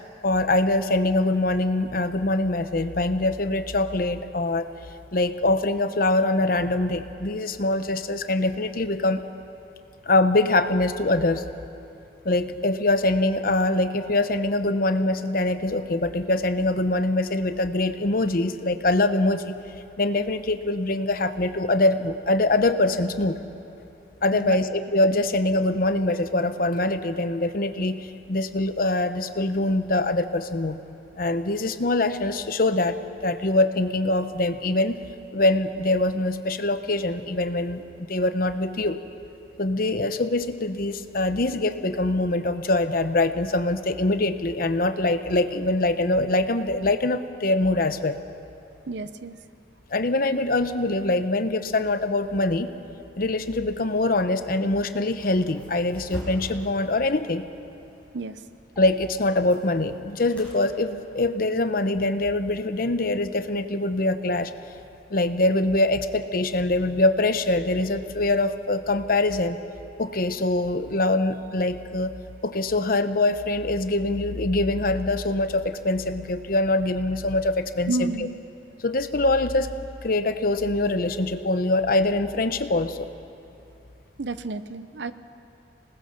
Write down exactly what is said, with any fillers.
or either sending a good morning uh, good morning message, buying their favorite chocolate, or like offering a flower on a random day. These small gestures can definitely become a big happiness to others. Like if you are sending uh, like if you are sending a good morning message, then it is okay, but if you are sending a good morning message with a great emojis like a love emoji, then definitely it will bring a happiness to other other other person's mood. Otherwise, if you are just sending a good morning message for a formality, then definitely this will uh, this will ruin the other person mood. And these small actions show that that you were thinking of them even when there was no special occasion, even when they were not with you. So they uh, so basically these uh, these gifts become moment of joy that brighten someone's day immediately, and not like like even lighten up- lighten lighten up their mood as well. Yes, yes. And even I would also believe like when gifts are not about money, relationship become more honest and emotionally healthy. Either it's your friendship bond or anything. Yes. Like it's not about money. Just because if if there is a money, then there would be then there is definitely would be a clash. Like there will be a expectation, there will be a pressure, there is a fear of uh, comparison. Okay, so now like uh, okay, so her boyfriend is giving you giving her the so much of expensive gift. You are not giving me so much of expensive gift. So this will all just create a chaos in your relationship only, or either in friendship also. Definitely. I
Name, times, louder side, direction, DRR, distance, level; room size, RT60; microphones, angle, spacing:
voice 1, 0.2-4.7 5.1-9.2 10.1-11.4 12.2-19.6 20.0-23.4 24.2-30.8 31.1-35.0 35.3-39.0 39.6-48.2 49.9-52.7 53.2-57.4 58.8-64.5 65.1-69.6 70.0-72.1 72.4-77.9 78.8-79.7 80.0-83.1, left 2 dB, 50° left, 10 dB, 0.9 m, -23 dB
voice 2, 24.3-24.6 48.9-49.4 58.1-58.4 77.9-78.4 84.2-85.1, right 3 dB, 80° right, 13 dB, 0.7 m, -30 dB
sound 1, 55.1-60.6, equal, 10° left, 5.5 m, -43 dB
26.0 x 19.5 x 6.6 m, 2.7 s
head